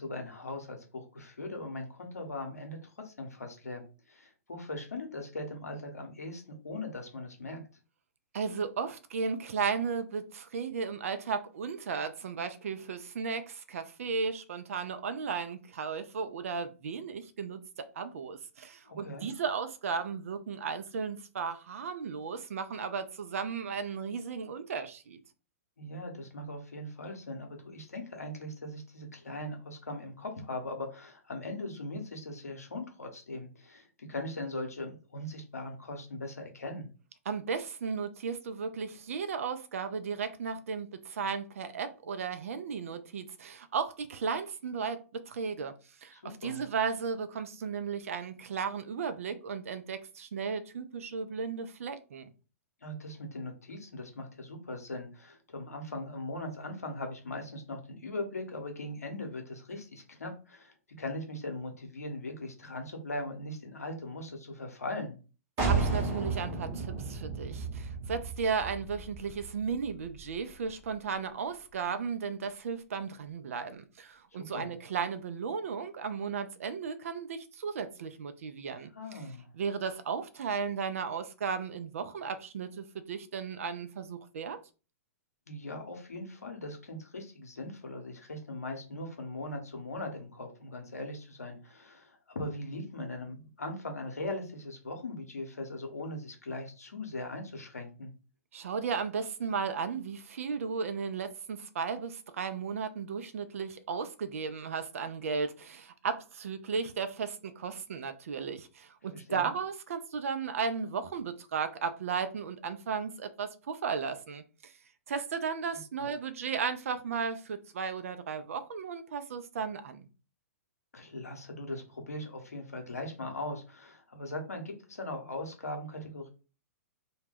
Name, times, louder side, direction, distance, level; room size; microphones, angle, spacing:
voice 1, 0.0-7.6 18.8-19.3 25.8-36.9 46.1-46.7 52.8-65.2 74.3-74.7 79.0-79.5 85.5-98.1 109.1-109.5 120.9-126.3, left 2 dB, 80° left, 0.7 m, -40 dB
voice 2, 8.3-17.6 18.0-25.2 37.3-45.7 46.0-52.3 65.6-78.9 79.5-84.6 98.5-114.7 115.1-120.1, right 5 dB, 65° right, 0.4 m, -35 dB
sound 1, 65.6-71.1, right 4 dB, 30° right, 0.9 m, -34 dB
2.2 x 2.1 x 3.3 m
figure-of-eight pair, 110°, 8 cm